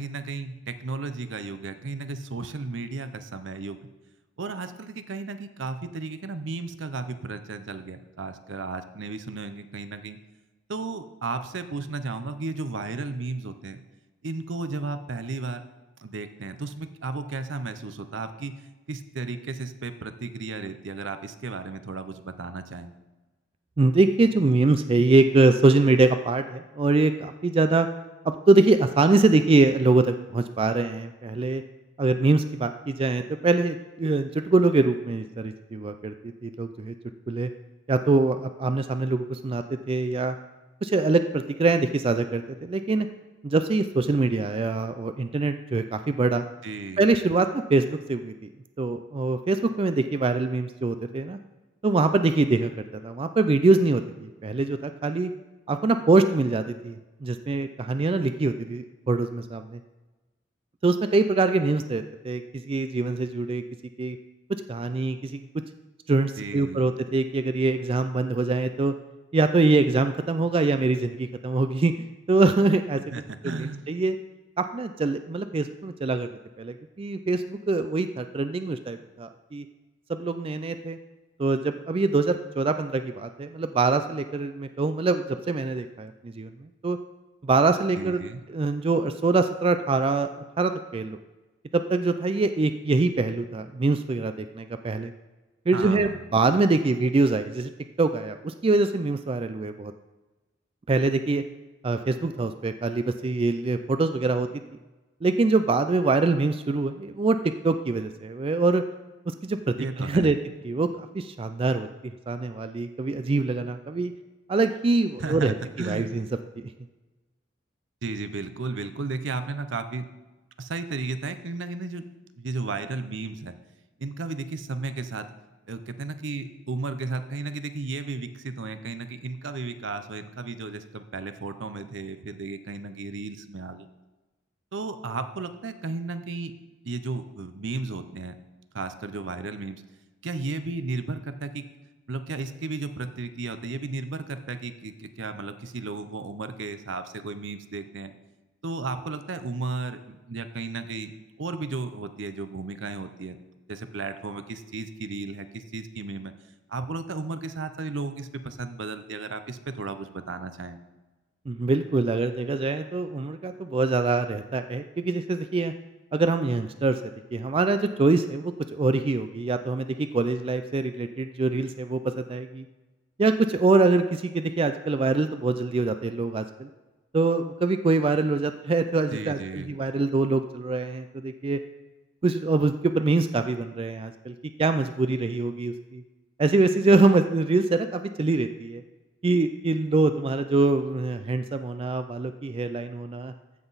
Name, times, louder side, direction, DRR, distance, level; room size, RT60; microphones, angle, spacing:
voice 1, 0.0-3.9 4.4-10.2 10.7-13.8 14.2-15.6 16.0-18.5 18.9-22.9 46.6-47.0 66.4-66.8 73.1-73.8 88.0-88.4 95.7-96.3 109.8-110.3 115.2-116.1 118.0-120.1 120.6-122.0 122.3-123.6 124.0-125.3 125.7-133.9 134.7-136.5 136.8-138.4 138.7-139.8 140.2-141.7 142.1-148.1 148.6-153.4 153.7-156.3 156.7-160.8 179.1-179.7, right 3 dB, 75° right, 11 dB, 0.6 m, -34 dB
voice 2, 23.8-27.9 28.2-31.6 32.0-36.1 36.4-36.9 37.3-37.5 37.9-40.4 40.8-43.1 43.4-46.4 47.0-48.3 48.8-51.4 51.8-55.3 55.7-59.8 60.8-63.6 64.0-64.2 64.7-65.5 66.1-68.9 69.3-72.0 72.3-73.0 73.6-74.2 74.6-76.3 76.6-79.6 80.1-81.0 81.4-86.5 86.8-87.0 87.4-88.2 88.5-90.3 90.6-91.2 91.7-95.1 95.7-97.7 98.0-99.9 100.9-101.4 101.8-104.5 105.2-108.8 109.4-110.4 110.6-111.9 112.3-114.1 114.5-115.5 115.9-116.2 161.5-165.7 166.1-167.0 167.3-169.9 170.1-172.7 173.2-176.7 177.1-181.6 182.2-186.0 186.4-188.8 189.2-193.3, right 3 dB, 30° right, 10 dB, 0.3 m, -24 dB
15.0 x 5.9 x 4.0 m, 1.1 s
head